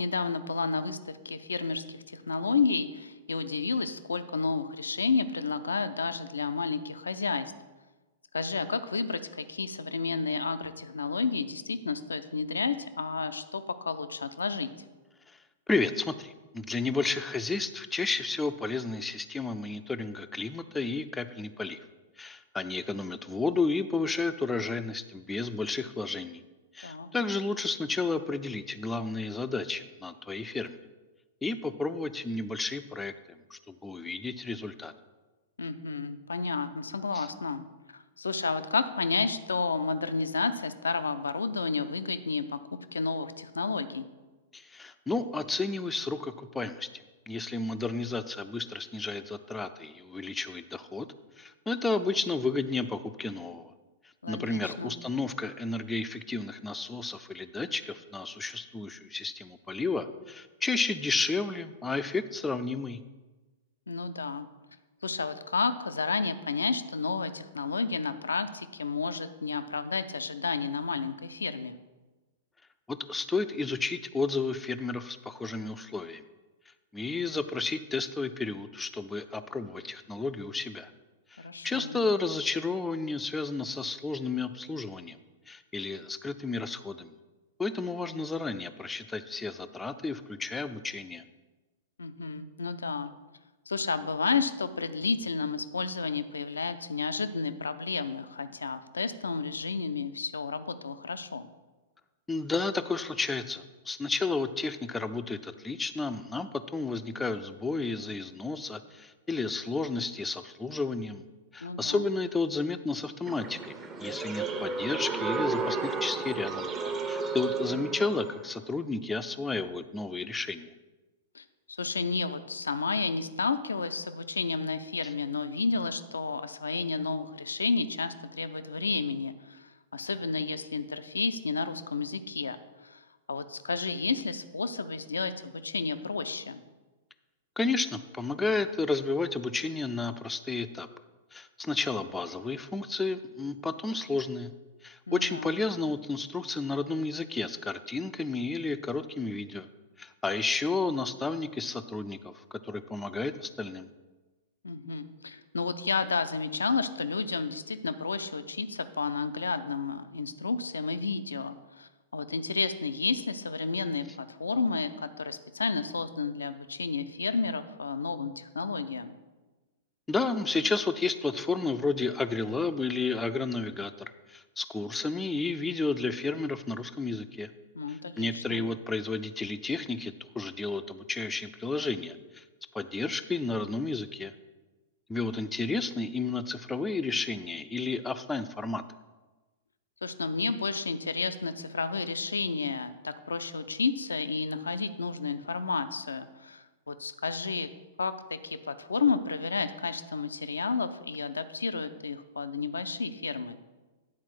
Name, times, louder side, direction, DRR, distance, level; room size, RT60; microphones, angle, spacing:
voice 1, 0.0-7.5 8.3-14.7 26.8-27.1 35.6-37.6 37.9-42.6 42.9-44.1 54.2-55.0 63.9-64.5 65.0-71.8 81.4-82.0 92.0-93.1 93.7-101.5 111.6-112.1 121.3-133.0 133.3-136.6 145.1-145.5 154.6-169.1 177.7-178.7 190.0-197.7 198.0-203.6, left 4 dB, 75° left, 12 dB, 0.4 m, -31 dB
voice 2, 15.7-21.8 22.2-26.4 26.7-30.8 31.4-34.9 37.1-37.3 44.5-51.1 51.4-53.7 54.3-63.0 72.9-76.2 76.9-80.9 81.3-85.2 85.5-87.1 87.6-91.2 102.3-111.2 111.5-116.7 117.1-120.7 137.6-140.9 141.3-144.5 144.8-149.7 150.0-152.3 152.6-153.9 170.1-177.5 177.9-182.4 182.7-184.3 185.1-188.8, left 3 dB, 10° left, 9 dB, 0.4 m, -32 dB
sound 1, 113.3-118.6, right 4 dB, 20° right, 0.7 m, -33 dB
9.7 x 4.3 x 6.0 m, 1.2 s
figure-of-eight pair, 105°, 0 cm